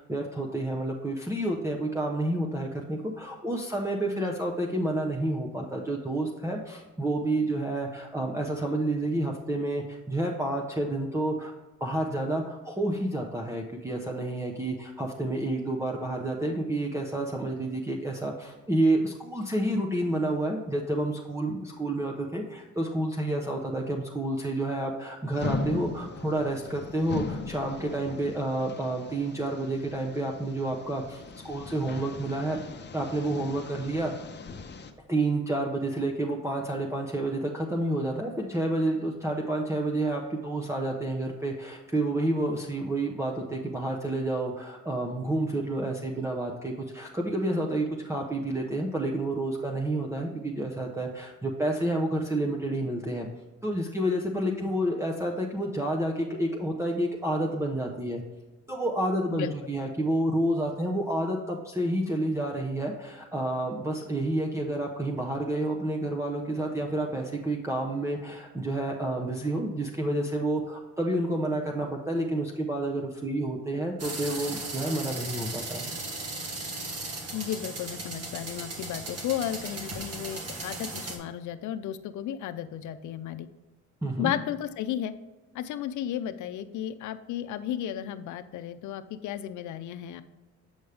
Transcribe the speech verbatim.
व्यर्थ होते हैं, मतलब कोई फ्री होते हैं, कोई काम नहीं होता है करने को, उस समय पे फिर ऐसा होता है कि मना नहीं हो पाता। जो दोस्त है वो भी जो है अ, ऐसा समझ लीजिए कि हफ्ते में जो है पाँच छह दिन तो बाहर जाना हो ही जाता है, क्योंकि ऐसा नहीं है कि हफ्ते में एक दो बार बाहर जाते हैं, क्योंकि एक ऐसा समझ लीजिए कि एक ऐसा ये स्कूल से ही रूटीन बना हुआ है। जब जब हम स्कूल स्कूल में होते थे तो स्कूल से ही ऐसा होता था कि हम स्कूल से जो है आप घर आते हो, थोड़ा रेस्ट करते हो, शाम के टाइम पे अ, अ, तीन चार बजे के टाइम पे आपने जो आपका स्कूल से होमवर्क मिला है, आपने वो होमवर्क कर लिया। तीन चार बजे से लेके वो पाँच साढ़े पाँच छह बजे तक ख़त्म ही हो जाता है। फिर छह बजे तो साढ़े पाँच छह बजे है आपके दोस्त आ जाते हैं घर पे। फिर वही वो सी वही बात होती है कि बाहर चले जाओ, अ, घूम फिर लो ऐसे ही बिना बात के कुछ। कभी-कभी ऐसा होता है कि कुछ खा पी भी लेते हैं, पर लेकिन वो रोज़ का नहीं होता है, क्योंकि जो ऐसा होता है जो पैसे हैं वो घर से लिमिटेड ही मिलते हैं। तो जिसकी वज़ह से पर लेकिन वो ऐसा होता है कि वो जा-जा के एक एक होता है कि एक आदत बन जाती है। तो वो आदत बन बिल्कुल। चुकी है कि वो रोज़ आते हैं, वो आदत तब से ही चली जा रही है। अ, बस यही है कि अगर आप कहीं बाहर गए हो अपने घरवालों के साथ, या फिर आप ऐसे कोई काम में जो है अ, बिज़ी हो, जिसकी वज़ह से वो तभी उनको मना करना पड़ता है, लेकिन उसके बाद अगर फ्री होते हैं तो फिर वो जो है मना नहीं हो पाता। जी, बिल्कुल, मैं समझ पा रही हूँ आपकी बातों को, और कहीं न कहीं वो एक आदत में शुमार हो जाते हैं और दोस्तों को भी आदत हो जाती है हमारी। हुँ, बात हुँ। बिल्कुल सही है। अच्छा, मुझे ये बताइए कि आपकी अभी की अगर हम बात करें तो आपकी क्या ज़िम्मेदारियाँ हैं?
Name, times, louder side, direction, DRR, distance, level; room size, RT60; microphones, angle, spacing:
voice 1, 0.0-11.5 11.8-32.6 32.9-34.1 35.1-53.3 53.6-58.2 58.7-75.8 84.0-84.4, right 1 dB, 10° right, -1 dB, 0.8 m, -29 dB
sound 1, 25.3-34.9, left 3 dB, 35° left, 0.8 m, -39 dB
voice 2, 54.4-54.7 59.3-59.5 77.3-83.5 84.2-85.1 85.5-90.2, left 10 dB, 75° left, 11 dB, 0.6 m, -34 dB
sound 2, 74.0-81.2, right 2 dB, 55° right, 1.9 m, -37 dB
7.9 x 5.3 x 3.4 m, 1.2 s
cardioid pair, 90°, 30 cm